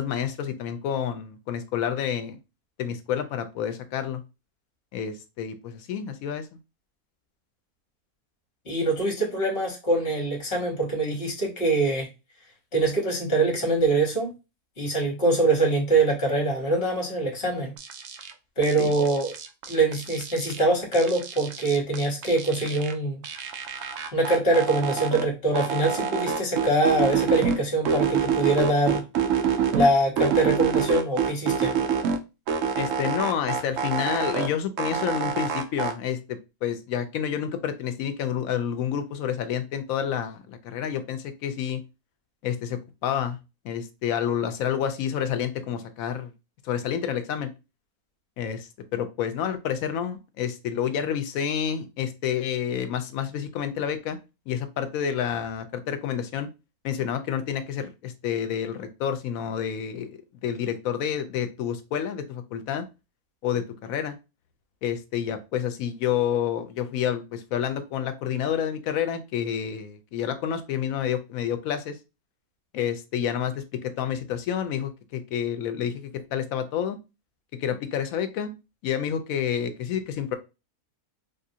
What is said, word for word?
maestros y también con con escolar de de mi escuela para poder sacarlo. Este, y pues así, así va eso. ¿Y no tuviste problemas con el examen? Porque me dijiste que tenías que presentar el examen de egreso y salir con sobresaliente de la carrera, no era nada más en el examen, Sí. pero le necesitabas sacarlo porque tenías que conseguir un una carta de recomendación del rector. Al final sí pudiste sacar esa calificación para que te pudiera dar la carta de recomendación, ¿o qué hiciste? Este, no, este, al final, yo suponía eso en un principio, este, pues, ya que no, yo nunca pertenecí ni que a gru a algún grupo sobresaliente en toda la la carrera, yo pensé que sí, este, se ocupaba, este, al hacer algo así sobresaliente como sacar sobresaliente en el examen. Este, pero pues no, al parecer no. Este, luego ya revisé, este, más más específicamente la beca, y esa parte de la carta de recomendación mencionaba que no tenía que ser, este, del rector, sino de del director de de tu escuela, de tu facultad o de tu carrera. Este, y ya, pues, así yo yo fui a pues, fui hablando con la coordinadora de mi carrera, que que ya la conozco, ella misma me dio me dio clases. Este, ya nada más le expliqué toda mi situación, me dijo que que que le le dije que qué tal estaba todo, que quería aplicar esa beca, y ella me dijo que que sí, que sin pro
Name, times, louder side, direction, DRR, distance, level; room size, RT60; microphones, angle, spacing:
voice 1, 0.0-2.4 2.8-4.2 4.9-6.5 18.8-18.9 32.8-41.8 42.4-43.4 43.6-46.3 46.6-47.5 48.4-54.2 54.5-56.5 56.8-62.8 63.4-64.2 64.8-72.0 72.7-77.0 77.6-78.5 78.8-80.4, left 8 dB, 75° left, 8 dB, 1.0 m, -29 dB
voice 2, 8.6-12.1 12.7-14.3 14.8-17.7 18.6-19.3 19.7-23.2 24.1-29.0 29.7-31.7, right 2 dB, 40° left, -2 dB, 1.5 m, -24 dB
sound 1, 17.8-18.3 18.6-20.6 20.9-22.9 23.2-25.3 25.5-27.6 27.9-29.9 30.2-32.2 32.5-34.5 34.8-35.9, right 7 dB, 70° right, 0.9 m, -26 dB
3.5 x 2.5 x 2.7 m, 0.27 s
omnidirectional pair, 1.6 m